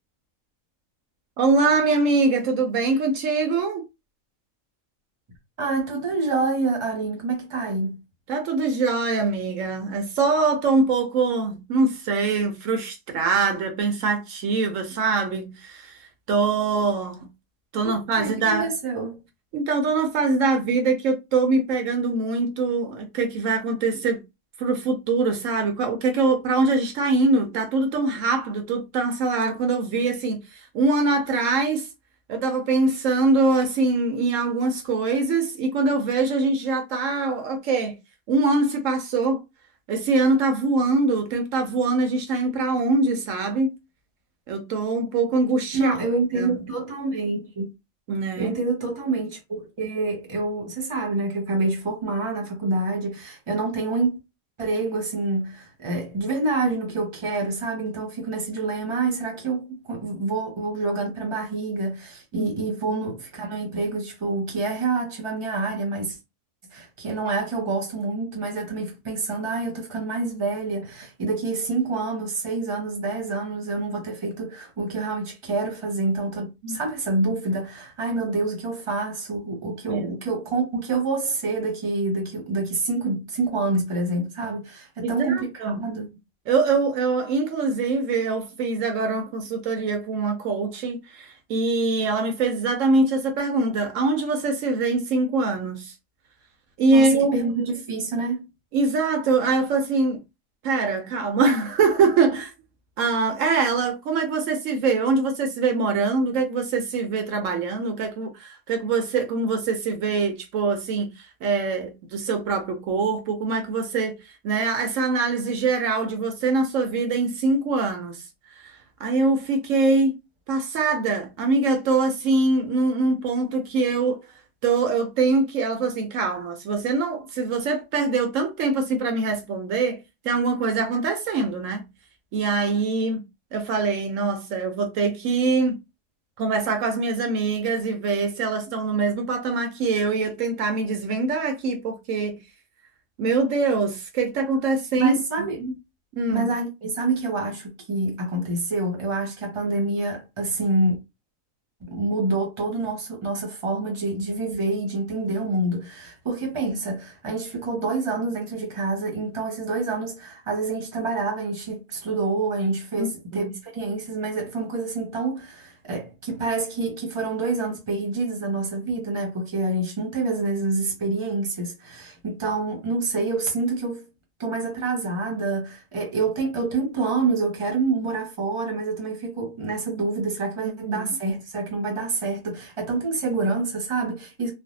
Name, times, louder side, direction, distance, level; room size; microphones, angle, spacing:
voice 1, 1.4-3.8 8.3-17.3 17.7-18.7 19.5-24.2 24.6-31.9 32.3-38.0 38.3-39.4 39.9-43.7 44.5-45.9 46.3-46.6 48.1-48.6 62.3-62.8 76.6-76.8 79.9-80.1 85.0-85.8 86.5-95.9 96.8-97.4 98.7-100.2 100.6-102.5 103.0-118.2 118.6-120.2 120.5-124.2 124.6-130.0 130.2-131.8 132.3-133.2 133.5-135.8 136.4-142.4 143.2-145.2 145.6-145.7 146.2-146.5 163.0-163.5 180.6-181.1, right 3 dB, 75° right, 1.0 m, -23 dB
voice 2, 5.6-8.0 17.8-19.2 45.7-47.7 48.4-54.2 54.6-66.2 66.7-86.1 96.9-98.4 145.0-145.6 146.3-151.0 151.8-163.4 163.7-174.1 174.4-184.5, right 3 dB, 25° right, 0.9 m, -27 dB
3.3 x 2.2 x 2.6 m
omnidirectional pair, 1.4 m